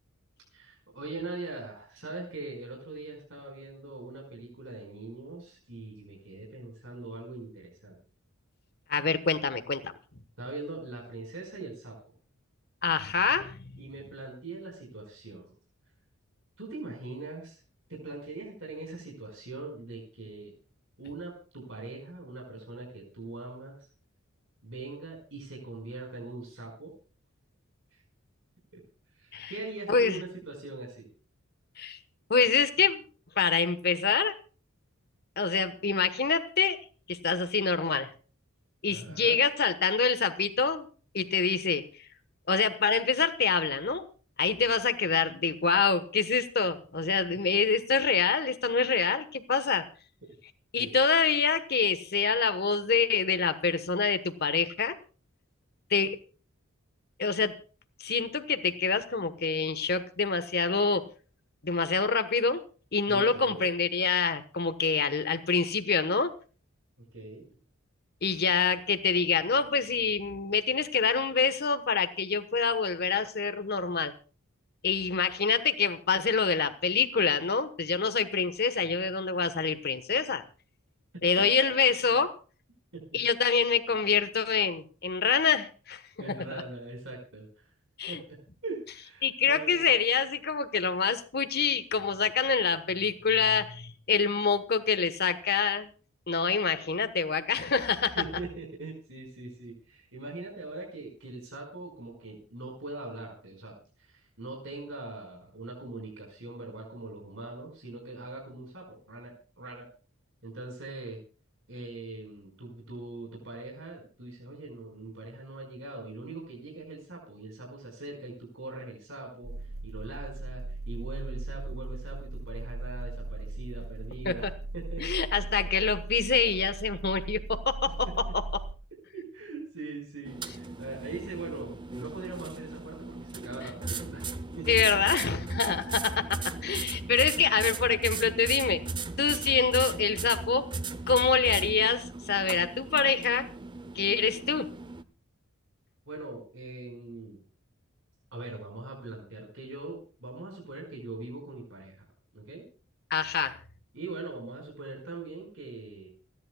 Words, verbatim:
Oye, Nadia, sabes que el otro día estaba viendo una película de niños y me quedé pensando algo interesante. A ver, cuéntame, cuéntame. Estaba viendo La princesa y el sapo Ajá. y me planteé la situación. ¿Tú te imaginas, te plantearías estar en esa situación de que una, tu pareja, una persona que tú amas, venga y se convierta en un sapo? ¿Qué harías tú en Pues, una situación así? pues es que para empezar, o sea, imagínate que estás así normal y Ajá, llega saltando el sapito y te dice, o sea, para empezar te habla, ¿no? Ahí te vas a quedar de, wow, ¿qué es esto? O sea, me- ¿esto es real? ¿Esto no es real? ¿Qué pasa? Y sí. todavía que sea la voz de, de la persona de tu pareja, te, o sea, siento que te quedas como que en shock demasiado, demasiado rápido y no lo Ujú, comprendería como que al, al principio, ¿no? ok. Y ya que te diga, no, pues si me tienes que dar un beso para que yo pueda volver a ser normal. E imagínate que pase lo de la película, ¿no? Pues yo no soy princesa, ¿yo de dónde voy a salir princesa? Le doy el beso y yo también me convierto en, en rana. Es raro, exacto. Y creo que Eh, sería así como que lo más puchi, como sacan en la película, el moco que le saca. No, imagínate, guaca. Sí, sí, sí. Imagínate ahora que, que el sapo como que no pueda hablarte, o sea, no tenga una comunicación verbal como los humanos, sino que haga como un sapo, rana, rana. Entonces, eh, tu, tu, tu pareja, tú dices, oye, no, mi pareja no ha llegado, y lo único que llega es el sapo, y el sapo se acerca y tú corres el sapo y lo lanzas, y vuelve el sapo y vuelve el sapo, y tu pareja nada, desaparecida, perdida. Hasta que lo pise y ya se murió. Sí, sí. Ah, ahí dice, bueno, no podríamos hacer esa parte porque se acaba la película. Sí, ¿verdad? Pero es que, a ver, por ejemplo, te dime, tú siendo el sapo, ¿cómo le harías saber a tu pareja que eres tú? Bueno, en- a ver, vamos a plantear que yo, vamos a suponer que yo vivo con mi pareja, ¿ok? Ajá. Y bueno, vamos a suponer también que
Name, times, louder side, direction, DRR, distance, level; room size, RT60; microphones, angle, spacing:
voice 1, 0.5-8.0 10.4-11.9 13.8-15.5 16.6-17.6 17.9-20.5 21.0-23.9 24.6-26.9 27.9-28.0 29.1-31.1 38.9-39.4 50.8-51.0 63.1-63.6 67.1-67.4 82.9-83.2 86.2-87.7 88.1-88.4 88.6-89.9 98.1-109.8 110.4-111.2 111.7-124.5 124.7-125.0 128.2-128.3 129.1-134.2 134.6-134.8 146.1-147.4 148.3-152.0 152.3-152.6 153.9-156.1, right 3 dB, 65° right, -2 dB, 5.0 m, -41 dB
voice 2, 8.9-9.9 12.8-13.8 29.3-29.5 29.9-30.2 31.8-32.0 32.3-33.0 33.4-34.3 35.4-36.8 37.1-38.1 38.8-40.9 41.1-41.8 42.5-44.1 44.4-49.8 50.7-55.0 55.9-56.2 57.2-57.6 58.0-61.0 61.6-62.6 62.9-66.3 68.2-74.1 74.8-80.4 81.2-82.3 83.1-86.4 88.0-88.2 89.2-95.9 96.3-98.1 124.2-124.5 125.0-128.1 134.7-138.8 139.2-140.7 141.1-143.5 143.9-144.7 153.1-153.6, left 5 dB, 50° left, 11 dB, 1.2 m, -26 dB
sound 1, 119.4-128.7, right 2 dB, 80° right, 2.7 m, -38 dB
sound 2, 130.2-145.0, right 3 dB, 20° right, 0.6 m, -37 dB
30.0 x 11.0 x 2.3 m, 0.38 s
head